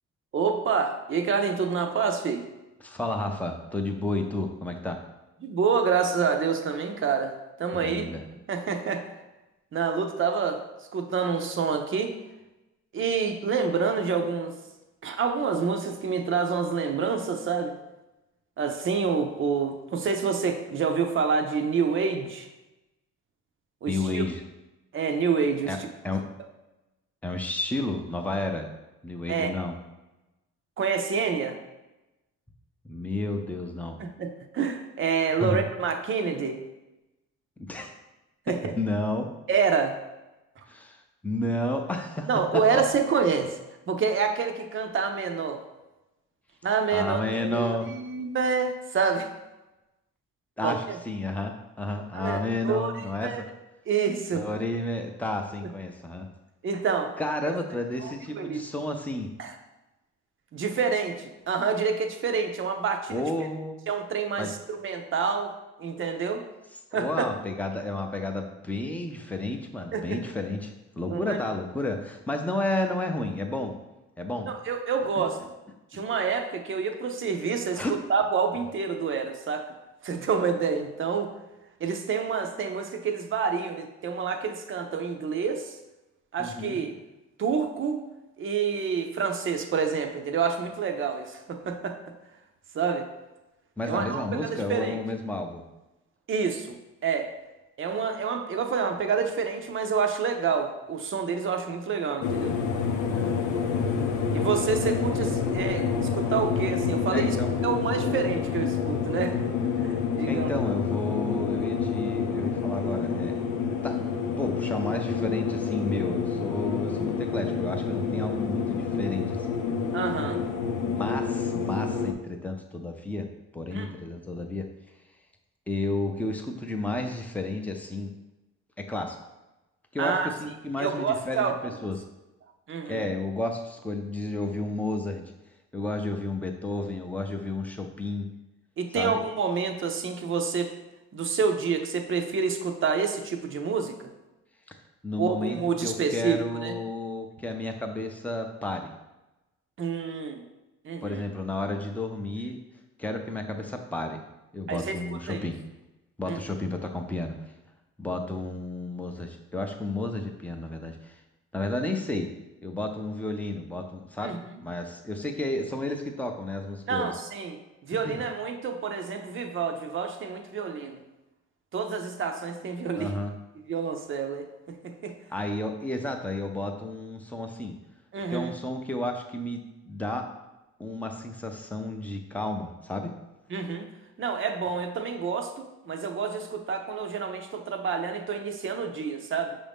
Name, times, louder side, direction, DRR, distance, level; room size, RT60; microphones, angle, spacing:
voice 1, 0.3-2.5 5.4-8.0 8.5-9.0 9.7-10.6 10.9-12.2 12.9-14.5 15.0-17.8 18.6-22.5 23.8-24.2 24.9-25.9 29.3-29.5 30.8-31.6 34.0-36.6 38.5-38.7 39.5-40.0 42.3-43.6 43.9-45.6 46.6-49.3 50.6-51.0 52.1-52.9 53.2-53.4 53.9-54.5 56.6-57.2 57.5-57.6 58.0-58.6 59.4-59.5 60.5-63.2 63.9-65.5 65.8-66.4 66.9-67.3 69.9-70.2 71.1-71.4 74.5-75.4 75.9-79.7 80.0-81.3 81.8-85.8 86.3-86.9 87.4-88.0 88.4-92.0 92.7-93.1 93.8-95.0 96.3-96.8 97.0-97.3 97.8-102.6 104.3-107.4 107.6-109.4 109.8-110.5 119.9-120.4 123.7-124.0 130.0-130.3 130.8-131.7 132.7-133.1 138.8-140.7 141.1-144.0 145.2-146.8 149.8-150.4 150.8-151.2 154.7-155.0 155.3-155.4 156.3-156.4 164.2-164.4 166.9-171.0 171.7-173.2 173.7-175.1 178.1-178.5 183.5-183.9 184.2-189.6, right 6 dB, 45° right, 5 dB, 0.6 m, -28 dB
voice 2, 2.8-5.0 7.7-8.2 23.9-24.4 25.6-26.3 27.2-28.7 29.0-29.8 32.8-34.0 35.4-35.6 37.6-37.9 38.5-39.3 40.7-41.0 41.2-42.6 46.9-47.9 50.6-53.5 54.3-56.3 57.2-59.3 63.1-63.8 64.4-64.5 66.9-73.8 74.2-74.5 75.2-75.3 75.9-76.0 77.7-78.0 86.4-86.8 93.8-95.6 103.1-103.4 105.2-105.3 107.1-107.5 110.3-113.4 113.8-114.0 114.4-119.5 120.8-123.3 123.5-124.7 125.7-128.1 128.8-129.2 129.9-132.0 132.9-135.2 135.7-138.3 138.9-139.2 144.7-144.8 145.0-148.9 151.0-152.6 153.0-154.2 154.5-155.6 156.2-157.4 158.0-161.2 161.5-162.3 162.6-167.1 167.9-168.2 173.0-173.3 175.3-177.7 178.3-180.3 180.8-183.1, left 2 dB, 5° left, 4 dB, 0.5 m, -32 dB
sound 1, 102.2-122.1, left 6 dB, 90° left, 0.5 m, -28 dB
5.4 x 2.6 x 3.5 m, 1.0 s
cardioid pair, 90°, 30 cm